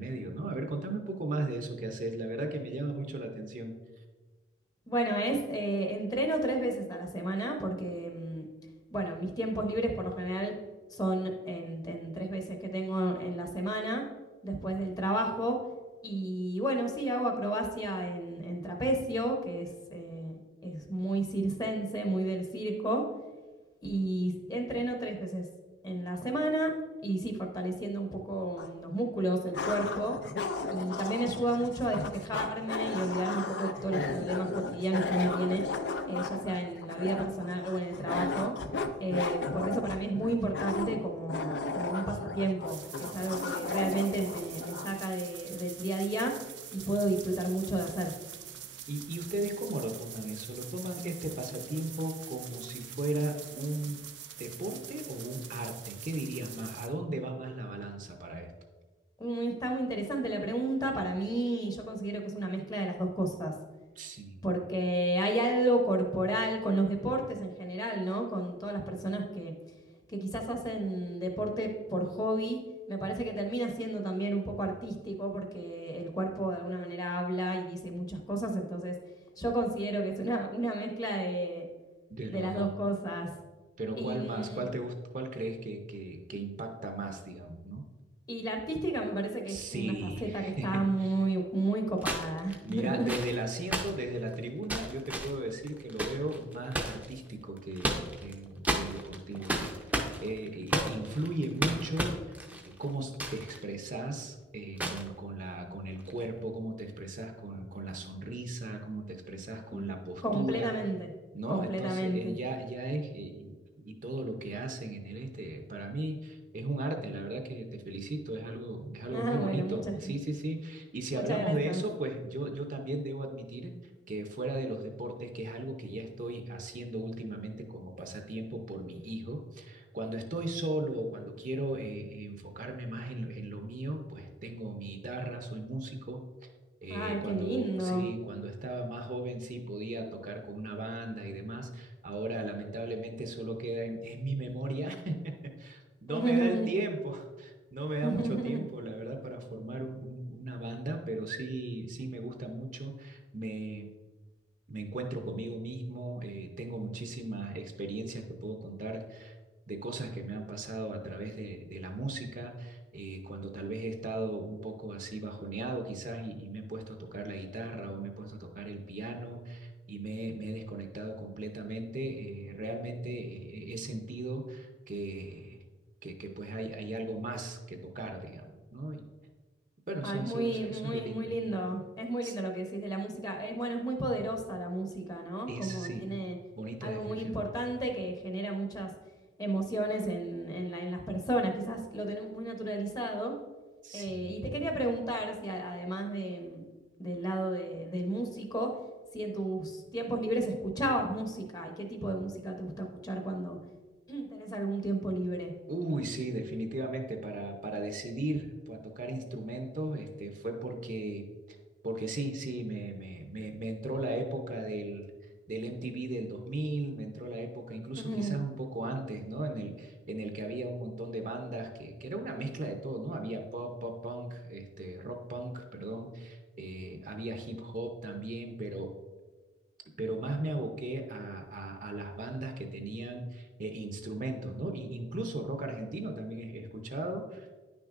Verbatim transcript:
medio, ¿no? A ver, contame un poco más de eso que haces. La verdad que me llama mucho la atención. Bueno, es, eh, entreno tres veces a la semana porque, mm, bueno, mis tiempos libres por lo general son en, en tres veces que tengo en la semana, después del trabajo. Y bueno, sí, hago acrobacia en, en trapecio, que es, eh, es muy circense, muy del circo. Y entreno tres veces en la semana y sí, fortaleciendo un poco los músculos, el cuerpo. Y también me ayuda mucho a despejarme y olvidar un poco de todos los problemas cotidianos que uno tiene, eh, ya sea en la vida personal o en el trabajo. Eh, por eso para mí es muy importante como, como un pasatiempo. Es algo que realmente me, me saca de, del día a día y puedo disfrutar mucho de hacer. ¿Y, y ustedes cómo lo toman eso? ¿Lo toman este pasatiempo como si fuera un deporte o un arte? ¿Qué dirías más? ¿A dónde va más la balanza para esto? Mm, Está muy interesante la pregunta. Para mí, yo considero que es una mezcla de las dos cosas. Sí. Porque hay algo corporal con los deportes en general, ¿no? Con todas las personas que, que quizás hacen deporte por hobby, me parece que termina siendo también un poco artístico porque el cuerpo de alguna manera habla y dice muchas cosas, entonces yo considero que es una, una mezcla de, De de los las dos dos. cosas. Pero ¿cuál más? ¿Cuál te Y gust- cuál crees que, que, que impacta más, digamos, ¿no? Y la artística me parece que es una Sí. faceta que está muy, muy copada. Mira, desde el asiento, desde la tribuna, yo te puedo decir que lo veo más artístico que, que- que deportivo. Eh, influye mucho cómo te expresas eh, con, con la, con el cuerpo, cómo te expresas con, con la sonrisa, cómo te expresas con la postura, Completamente, ¿no? Entonces eh, completamente. ya, ya es, eh, y todo lo que hacen en el este, para mí es un arte, la verdad que te felicito, es algo, es algo muy Ah, bueno, bonito, muchas, sí, sí, sí. Y si muchas hablamos de gracias. eso, pues yo, yo también debo admitir que fuera de los deportes, que es algo que ya estoy haciendo últimamente como pasatiempo por mi hijo, cuando estoy solo o cuando quiero eh, enfocarme más en, lo en lo mío, pues tengo mi guitarra, soy músico. Eh, Ay, qué cuando, sí, lindo. cuando estaba más joven sí podía tocar con una banda y demás. Ahora lamentablemente solo queda en, en mi memoria. No me da el tiempo, no me da mucho tiempo, la verdad, para formar un- un- una banda, pero sí, sí me gusta mucho. Me, me encuentro conmigo mismo, eh, tengo muchísimas experiencias que puedo contar de cosas que me han pasado a través de, de la música, eh, cuando tal vez he estado un poco así bajoneado quizás y, y me he puesto a tocar la guitarra o me he puesto a tocar el piano y me, me he desconectado completamente, eh, realmente eh, he sentido que, que, que pues hay, hay algo más que tocar, digamos, ¿no? Y bueno, Ah, eso, es eso, muy, eso es muy muy, muy lindo. lindo. Es muy lindo lo que decís de la música. Es, bueno, es muy poderosa la música, ¿no? Es, Como sí, tiene bonita algo muy descripción. importante que genera muchas emociones en, en la- en las personas. Quizás lo tenemos muy naturalizado. Eh, y te quería Sí. preguntar si a- además de- del lado de- del músico, si en tus tiempos libres escuchabas música y qué tipo de música te gusta escuchar cuando tenés algún tiempo libre. Uy, sí, definitivamente para, para decidir para tocar instrumentos, este, fue porque, porque sí, sí, me, me, me, me entró la época del, del M T V del dos mil, me entró la época, incluso quizás un poco antes, ¿no? En el, en el que había un montón de bandas que, que era una mezcla de todo, ¿no? Había pop, pop punk, este, rock punk, perdón, eh, había hip hop también, pero pero más me aboqué a, a- a las bandas que tenían eh, instrumentos, ¿no? Y incluso rock argentino también he escuchado,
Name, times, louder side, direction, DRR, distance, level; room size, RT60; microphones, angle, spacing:
voice 1, 0.0-3.7 48.9-54.0 54.4-58.5 64.0-64.4 82.1-82.7 83.8-87.8 89.5-91.1 92.6-102.3 102.8-110.7 111.3-113.6 113.8-123.7 124.1-136.2 136.8-153.9 154.7-159.4 159.7-175.6 176.0-179.1 179.9-181.3 182.2-182.3 185.5-186.2 186.6-187.5 193.8-194.5 205.7-211.3 211.8-215.1 215.5-228.9 230.0-237.6, right 2 dB, 45° right, 4 dB, 0.7 m, -37 dB
voice 2, 4.9-8.4 8.9-10.6 10.9-14.0 14.4-15.6 16.0-23.0 23.8-25.5 25.8-26.7 27.0-30.2 30.7-35.6 36.1-38.5 39.0-46.3 46.7-48.1 59.2-63.5 64.4-69.5 70.1-72.6 72.9-78.9 79.4-81.7 82.3-83.3 84.0-84.7 88.3-93.4 109.7-109.9 110.2-111.1 111.5-112.4 119.1-120.1 121.1-121.8 136.9-138.1 146.1-146.7 148.0-148.6 180.0-186.4 186.8-188.9 189.4-193.3 193.9-196.6 197.0-198.7 199.1-203.6 204.1-205.5 218.0-218.4, right 1 dB, 20° left, 3 dB, 0.8 m, -32 dB
sound 1, 28.6-28.7 29.5-44.9, left 3 dB, 75° left, 0.5 m, -35 dB
sound 2, 42.7-56.9, right 10 dB, 90° right, 0.5 m, -45 dB
Stabbing sound, 90.1-90.2 92.0-97.1 97.6-98.3 98.6-103.6 103.9-104.0 104.8-105.1 106.0-106.2, right 1 dB, 10° right, 0.6 m, -33 dB
9.9 x 6.1 x 2.5 m, 1.3 s
head